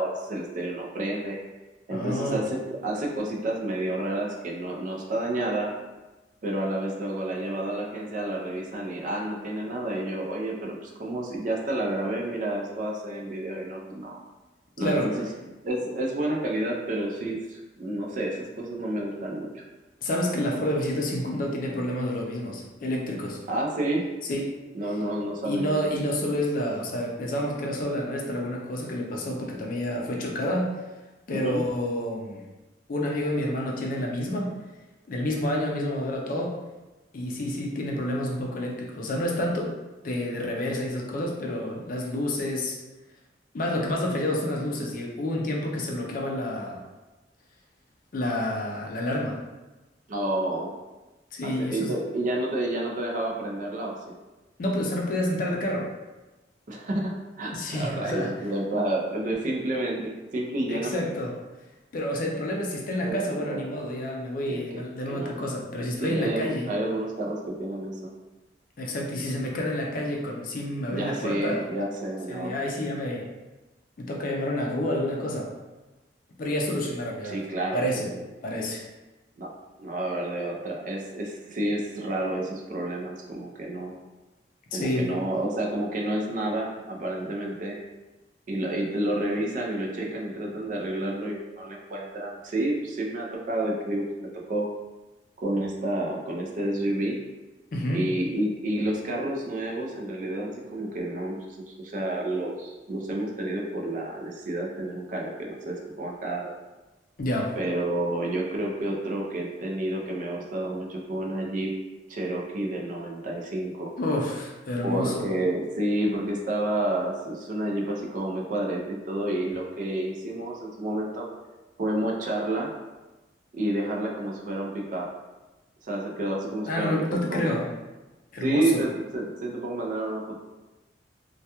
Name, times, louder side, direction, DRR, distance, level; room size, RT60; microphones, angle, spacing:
voice 1, 0.0-1.4 1.9-5.7 6.4-14.2 14.8-15.3 15.6-19.6 23.5-24.0 24.7-25.8 31.3-31.6 50.1-50.7 51.4-54.1 56.7-61.0 63.0-63.6 64.5-64.8 65.1-65.4 66.0-68.1 70.9-72.6 77.2-78.0 79.4-79.5 79.8-84.0 84.7-87.8 88.5-94.7 95.4-97.2 97.9-101.4 101.7-106.5 107.6-111.7 112.1-113.9 114.8-121.3 121.8-122.7 123.5-125.1 125.8-127.5 128.4-130.3, right 1 dB, 45° right, -1 dB, 0.4 m, -30 dB
voice 2, 1.9-2.4 14.8-15.2 20.0-23.4 24.3-24.6 25.4-30.7 31.3-32.4 32.9-34.5 35.1-36.5 37.1-39.7 40.0-42.8 43.5-46.8 48.1-49.4 51.3-51.9 54.6-55.9 57.5-58.3 60.7-61.3 61.9-66.7 68.8-71.7 72.3-73.3 74.0-75.5 76.4-77.4 77.7-78.1 78.4-78.8 84.7-85.1 97.7-98.0 107.2-107.5 114.0-115.3 126.7-127.7 128.3-128.8, left 1 dB, 50° left, -1 dB, 0.4 m, -29 dB
2.2 x 2.2 x 2.8 m, 1.1 s
head